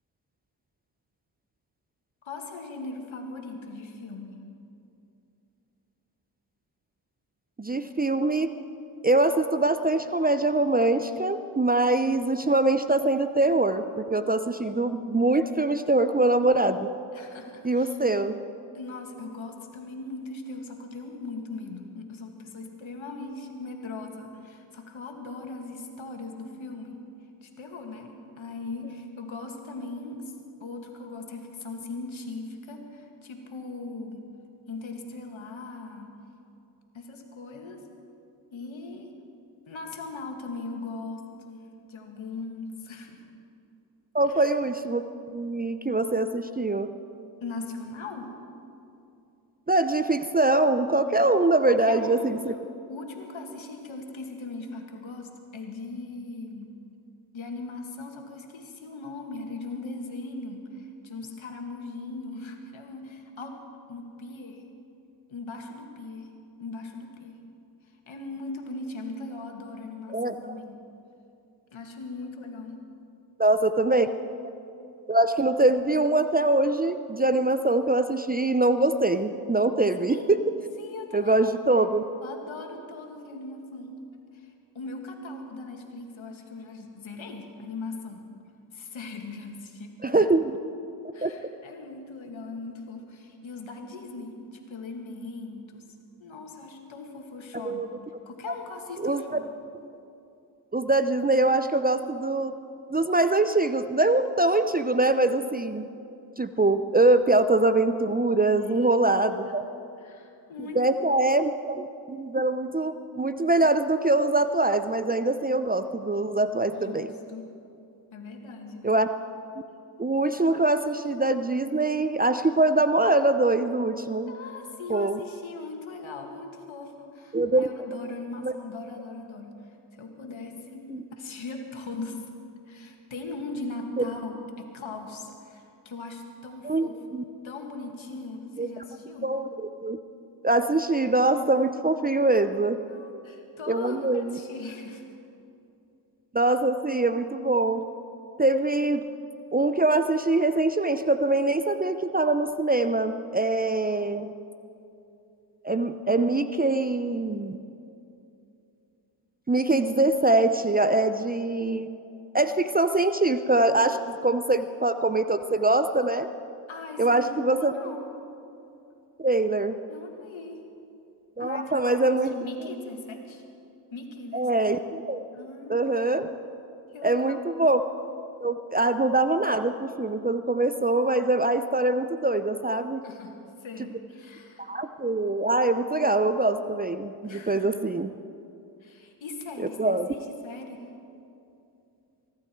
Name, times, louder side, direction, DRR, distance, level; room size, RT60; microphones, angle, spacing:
voice 1, 2.2-4.4 17.1-18.0 18.7-27.0 27.4-30.4 30.6-34.3 34.7-36.2 36.9-37.8 38.5-39.1 39.7-43.2 44.2-44.4 47.4-48.3 51.6-52.6 52.9-56.7 57.3-63.6 63.9-64.6 65.3-66.3 66.6-67.4 67.8-70.8 71.7-72.8 80.1-80.4 80.8-81.6 82.2-84.0 84.3-88.3 88.7-90.3 91.1-97.9 98.3-99.5 108.5-109.0 109.3-111.3 116.7-117.5 118.1-119.0 124.3-132.2 132.7-136.9 137.4-139.3 142.4-142.6 142.9-145.0 153.9-154.1 166.7-168.1 169.9-170.6 171.4-173.4 173.9-174.6 175.3-175.8 176.9-177.6 183.0-184.7 187.2-187.7 188.8-190.9, left 3 dB, 65° left, 3 dB, 2.2 m, -39 dB
voice 2, 7.6-8.5 9.0-16.9 17.6-18.4 44.1-45.1 45.3-46.9 49.7-52.5 70.1-70.6 73.4-74.1 75.1-80.4 81.1-82.0 90.0-90.6 91.2-91.3 97.5-97.9 99.0-99.2 100.7-102.5 102.9-105.9 106.4-109.6 110.8-117.1 118.8-119.1 120.0-124.3 124.9-125.2 127.3-127.6 128.4-128.5 130.9-131.0 134.0-134.1 136.6-136.9 137.1-137.2 138.6-138.7 139.2-139.5 139.8-140.0 140.4-142.8 143.7-144.4 146.3-147.9 148.4-149.1 149.5-154.3 155.6-157.6 159.5-161.9 162.3-164.0 164.2-166.3 167.0-167.7 169.2-169.8 171.4-172.3 174.3-175.2 175.7-176.3 177.0-177.8 178.4-183.0 184.6-188.1 189.8-190.1, right 2 dB, 20° right, 10 dB, 0.7 m, -23 dB
24.0 x 12.0 x 4.6 m, 2.7 s
supercardioid pair, 45°, 50 cm